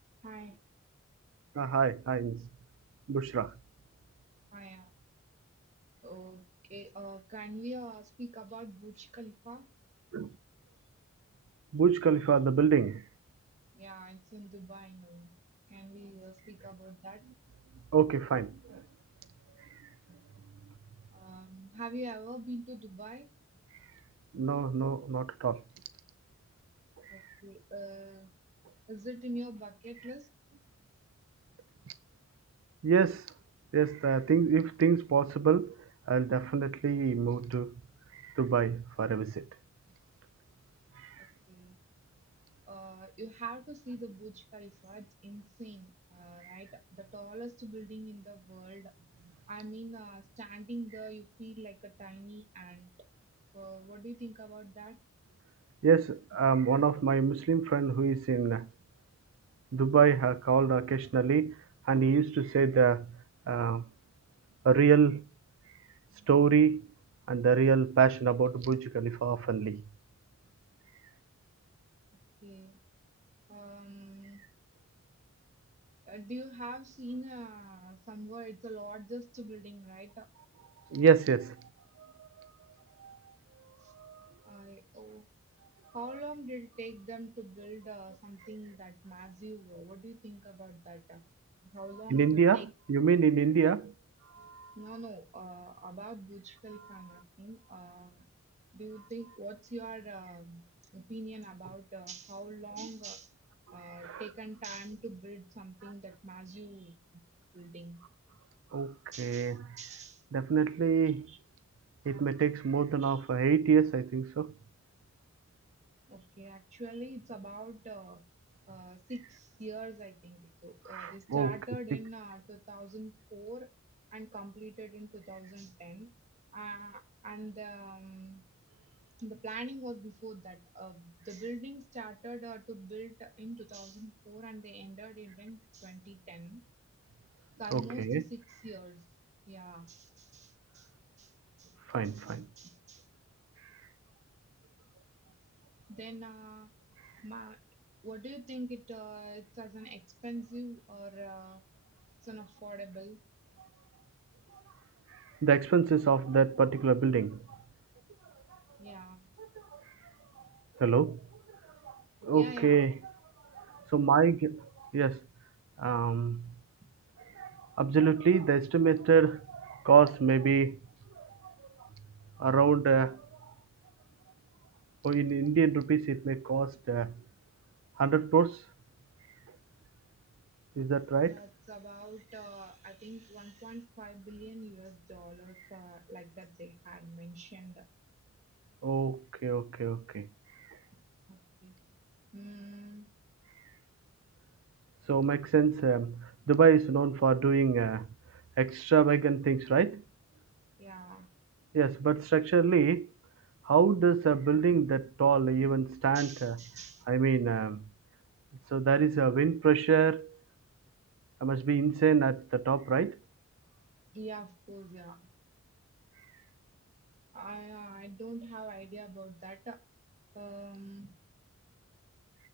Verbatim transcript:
Hi. Uh, hi, hi, Miss Bushra. Hi. uh, Okay. Uh, can we uh, speak about Burj Khalifa? Burj Khalifa, the building. Yeah, it's in Dubai now. Can we uh, speak about that? Okay, fine. Um, have you ever been to Dubai? No, no, not at all. Okay. Uh, is it in your bucket list? Yes, yes, the thing, if things possible, I'll definitely move to Dubai for a visit. Okay. Uh, you have to see the Burj Khalifa. It's insane, uh, right? The tallest building in the world. I mean, uh, standing there, you feel like a tiny ant. Uh, what do you think about that? Yes, um, one of my Muslim friend who is in Dubai have called occasionally, and he used to say the uh, a real story and the real passion about Burj Khalifa oftenly. Okay. Um, Uh, do you have seen uh, somewhere it's the largest building, right? Yes, yes. I oh, how long did it take them to build uh, something that massive? What do you think about that? Uh, How In long it India, take? you mean in India? No, no. Uh, about Burj Khalifa, I'm asking. Uh, do you think what's your um, opinion about uh, how long uh, uh, taken time to build something that massive building? Okay, definitely. It may take more than of uh, eight years, I think so. Okay, actually, it's about uh, uh, six years, I think so. Uh, they Okay, started six. in uh, two thousand four and completed in two thousand ten. Uh, and um, the planning was before that. Uh, the building started uh, to build in two thousand four and they ended it in twenty ten. It's almost Okay, six years. Yeah. fine, fine. Then, uh, ma what do you think it uh, it's as an expensive or uh, it's an affordable? The expenses of that particular building. Yeah, Hello. yeah, yeah. Okay, so my g- yes, um, absolutely. The estimated cost may be around. Uh, or in Indian rupees, it may cost uh, hundred crores. Is that right? It's about uh, I think one point five billion U S dollars, uh, like that they had mentioned. Okay, okay, okay. Okay. Mm, So makes sense. Um, Dubai is known for doing uh, extravagant things, right? yeah. Yes, but structurally, how does a building that tall even stand? Uh, I mean, um, so there is a wind pressure. uh, must be insane at the top, right? Yeah, of course, yeah. I I don't have idea about that. Um,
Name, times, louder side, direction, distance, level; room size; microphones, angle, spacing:
voice 1, 0.2-0.6 4.5-4.9 6.0-6.4 6.7-9.7 13.7-15.3 15.7-17.2 20.1-20.2 21.1-23.3 27.1-28.3 28.9-30.3 41.2-41.7 42.7-48.9 49.5-52.9 53.5-55.0 72.4-72.8 73.5-74.4 76.1-80.3 83.8-83.9 84.4-85.2 85.9-91.2 91.6-92.6 94.7-98.2 98.7-100.6 100.9-103.3 103.7-107.0 107.5-108.0 109.1-110.2 111.3-111.4 113.0-113.3 116.1-118.2 118.7-123.7 124.1-126.1 126.5-128.4 129.2-136.6 137.6-139.0 139.5-140.9 141.2-141.3 141.6-141.8 142.0-143.0 145.9-146.7 147.2-147.6 148.0-151.6 152.2-153.2 158.8-159.3 162.3-162.8 163.8-163.9 181.2-187.8 191.3-191.7 192.3-193.1 200.8-201.3 206.1-207.0 214.1-215.2 217.3-219.8 220.3-221.1, right 2 dB, 35° right, 1.3 m, -45 dB
voice 2, 1.6-2.4 3.1-3.5 10.1-10.3 11.7-13.0 17.9-18.8 24.3-25.6 27.1-27.2 32.8-33.3 33.7-35.7 36.1-37.7 38.1-39.4 41.0-41.3 46.4-46.6 55.8-58.7 59.7-61.6 61.8-63.1 63.5-63.8 64.6-65.2 66.3-66.9 67.3-69.8 80.9-81.5 82.4-82.5 83.0-83.2 84.0-84.2 92.1-93.9 94.3-94.8 103.9-104.2 108.7-109.6 110.3-111.3 112.1-114.5 120.9-121.5 137.7-138.2 141.9-142.5 155.1-157.6 159.4-159.8 160.8-161.2 161.8-162.9 163.5-165.2 165.8-166.5 167.4-170.8 171.2-171.5 172.4-173.2 175.0-177.1 178.0-178.6 180.8-181.4 188.8-190.3 195.1-198.1 198.6-200.0 201.7-203.1 203.6-206.6 207.1-207.8 208.7-210.3 211.4-213.2, right 7 dB, 75° right, 0.4 m, -26 dB
7.7 x 6.7 x 5.3 m
head